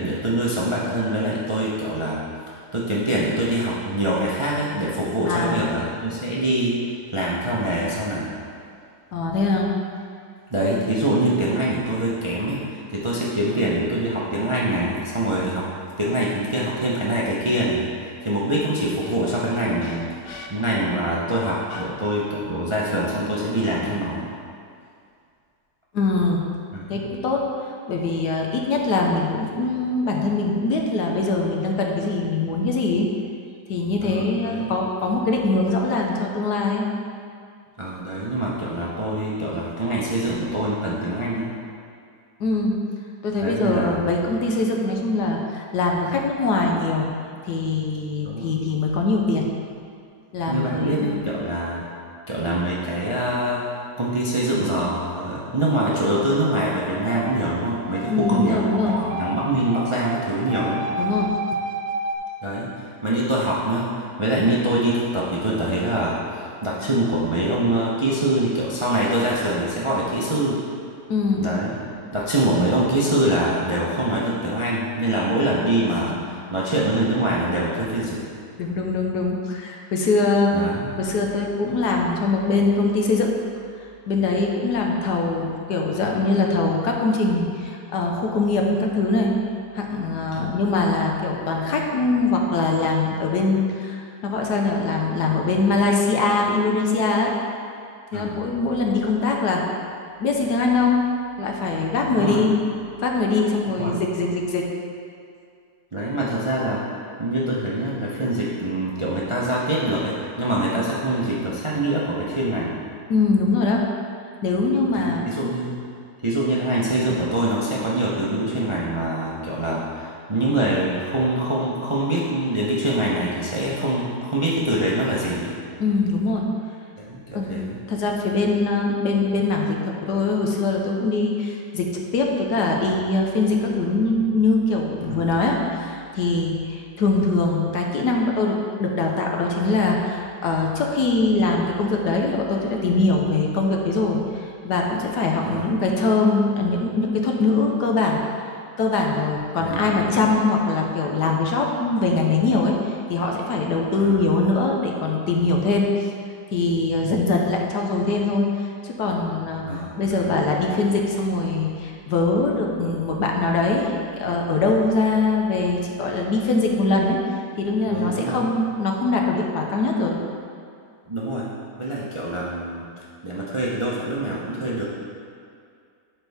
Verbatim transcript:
để tôi nuôi sống bản thân, với lại tôi kiểu là tôi kiếm tiền để tôi đi học nhiều cái khác ấy, để phục vụ cho cái việc À, là tôi sẽ đi làm theo nghề sau này. ờ, thế à? Đấy, ví dụ như tiếng Anh của tôi hơi kém ấy, thì tôi sẽ kiếm tiền để tôi đi học tiếng Anh này, xong rồi học tiếng này tiếng kia, học thêm cái này cái kia này. Thì mục đích cũng chỉ phục vụ cho cái ngành ngành mà tôi học, để tôi kiểu ra trường xong tôi sẽ đi làm trong nó. Ừ, Ừ. thế cũng tốt. Bởi vì à, ít nhất là mình cũng bản thân mình cũng biết là bây giờ mình đang cần cái gì, mình muốn cái gì ấy. Thì như Ờ, thế à, có có một cái định hướng rõ ràng cho tương lai ấy. ờ, đấy, nhưng mà kiểu là tôi kiểu là cái ngành xây dựng của tôi cần tiếng Anh ấy. Ừ, tôi thấy Đấy bây nên giờ là mấy công ty xây dựng nói chung là làm với khách nước ngoài nhiều thì thì thì mới có nhiều tiền. Làm như bạn biết với kiểu là kiểu là mấy cái ờ, công ty xây dựng giờ ờ, nước ngoài, chủ đầu tư nước ngoài ở Việt Nam cũng nhiều đúng không? Mấy cái ừ, khu công đúng nghiệp rồi, đúng rồi, ở thằng Bắc Ninh, Bắc Giang các thứ nhiều. đúng rồi. Đấy, mà như tôi học nhá, với lại như tôi đi thực tập thì tôi thấy là đặc trưng của mấy ông ờ, kỹ sư, như kiểu sau này tôi ra trường thì sẽ gọi là kỹ sư. Ừ, Đấy, đặc trưng của mấy ông kỹ sư là đều không nói được tiếng Anh, nên là mỗi lần đi mà nói chuyện với người nước ngoài là đều thuê phiên dịch. đúng đúng đúng đúng. Hồi xưa Đấy. hồi xưa tôi cũng làm cho một bên công ty xây dựng. Bên đấy cũng làm thầu kiểu dạng như là thầu các công trình ờ, khu công nghiệp các thứ này. Hoặc ờ, nhưng mà là kiểu toàn khách, hoặc là làm ở bên, nó gọi sao nhỉ, làm làm ở bên Malaysia, Indonesia ấy. Thế là mỗi mỗi lần đi công tác là biết gì tiếng Anh đâu, lại phải vác người Đúng rồi. đi, vác người đi xong rồi Đúng rồi. dịch dịch dịch dịch. Đấy, mà thật ra là như tôi thấy nhá, cái phiên dịch ừ, kiểu người ta giao tiếp được ấy, nhưng mà người ta sẽ không dịch được sát nghĩa của cái chuyên ngành. Ừ, đúng rồi đó. Nếu như Ví mà ví dụ như ví dụ như cái ngành xây dựng của tôi nó sẽ có nhiều từ ngữ chuyên ngành mà kiểu là những người không không không biết đến cái chuyên ngành này thì sẽ không không biết cái từ đấy nó là gì. ừ, đúng rồi. Đấy, kiểu Ừ, thế. thật ra phía bên ờ, bên bên mảng dịch thuật của tôi ấy, hồi xưa là tôi cũng đi dịch trực tiếp với cả đi ờ, phiên dịch các thứ như, như kiểu vừa nói ấy. Thì thường thường cái kỹ năng bọn tôi được, được đào tạo đó chính là ờ, trước khi làm cái công việc đấy bọn tôi sẽ phải tìm hiểu về công việc đấy rồi, và cũng sẽ phải học những cái term, ờ, những những cái thuật ngữ cơ bản cơ bản rồi. Còn ai mà chăm hoặc là kiểu làm cái job về ngành đấy nhiều ấy thì họ sẽ phải đầu tư nhiều hơn nữa để còn tìm hiểu thêm, thì ờ, dần dần lại trau dồi thêm thôi. Chứ còn ờ, Ờ, bây giờ bảo là đi phiên dịch xong rồi vớ được một bạn nào đấy ờ, ở đâu ra về chỉ gọi là đi phiên dịch một lần ấy, thì đương nhiên là nó sẽ Đúng rồi. không nó không đạt được hiệu quả cao nhất rồi. Đúng rồi. Với lại kiểu là để mà thuê thì đâu phải lúc nào cũng thuê được.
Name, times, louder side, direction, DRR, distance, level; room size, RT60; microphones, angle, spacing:
voice 1, 0.0-2.2 2.7-6.8 7.1-8.3 10.5-15.7 16.0-24.3 26.7-27.1 34.0-34.7 37.8-41.5 43.4-44.3 48.2-48.5 50.5-51.8 52.3-53.6 54.0-60.9 62.4-62.7 63.0-70.6 71.4-71.7 72.1-78.2 80.5-80.9 90.3-90.5 98.1-98.4 102.1-102.5 103.7-104.0 105.9-106.8 107.2-112.8 115.0-115.8 116.2-125.5 127.0-127.8 135.0-135.3 145.5-145.6 149.6-150.1 154.0-154.3 157.0-157.2 159.7-160.3 167.9-168.4 171.1-171.5 171.8-172.9 173.2-174.8, right 1 dB, 35° right, -6 dB, 0.5 m, -24 dB
voice 2, 5.3-5.7 9.1-9.7 19.8-20.0 20.3-20.5 21.7-21.8 25.9-26.4 26.9-33.1 33.7-36.9 42.4-42.7 43.2-47.1 47.4-49.5 50.3-51.3 58.1-59.0 61.0-61.3 71.1-71.5 76.0-76.2 78.6-80.5 81.0-83.3 84.1-89.3 89.7-97.3 98.1-99.6 100.2-101.0 101.4-104.7 113.1-113.8 114.4-115.2 125.8-126.5 127.3-148.2 148.8-155.9 156.5-159.7 160.0-167.2 167.6-170.2, left 3 dB, 75° left, 0 dB, 1.4 m, -22 dB
sound 1, 56.1-62.2, right 1 dB, 60° right, 1.2 m, -31 dB
12.0 x 4.5 x 3.5 m, 2.3 s
omnidirectional pair, 1.8 m